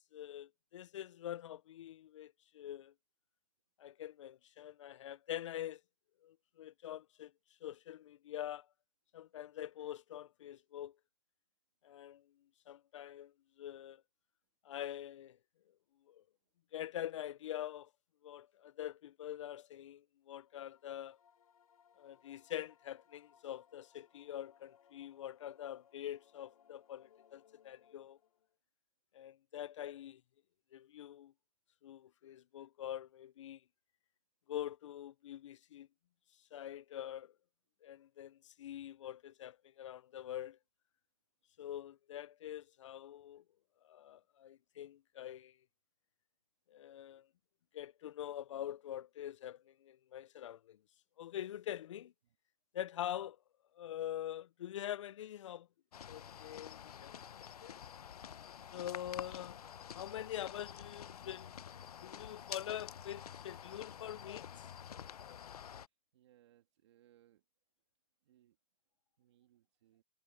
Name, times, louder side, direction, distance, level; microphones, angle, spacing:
voice 1, 0.1-2.9 3.8-5.8 6.2-7.3 7.6-8.7 9.1-11.0 11.8-12.3 12.7-14.0 14.6-15.4 16.1-16.2 16.7-17.9 18.2-21.2 22.0-28.2 29.1-30.2 30.7-31.3 31.8-33.6 34.5-35.9 36.5-37.3 37.8-40.6 41.6-43.4 43.8-45.6 46.7-47.3 47.7-50.8 51.2-52.1 52.7-53.4 53.7-55.7 56.1-57.8 58.7-59.6 59.9-61.6 62.0-64.7, left 11 dB, 55° left, 0.5 m, -45 dB
sound 1, 20.4-28.5, left 8 dB, 70° left, 1.3 m, -68 dB
sound 2, 55.9-65.9, left 8 dB, 90° left, 0.7 m, -49 dB
voice 2, 66.1-67.4 68.2-68.6 69.2-70.0, right 13 dB, 50° right, 2.9 m, -68 dB
hypercardioid pair, 160°, 19 cm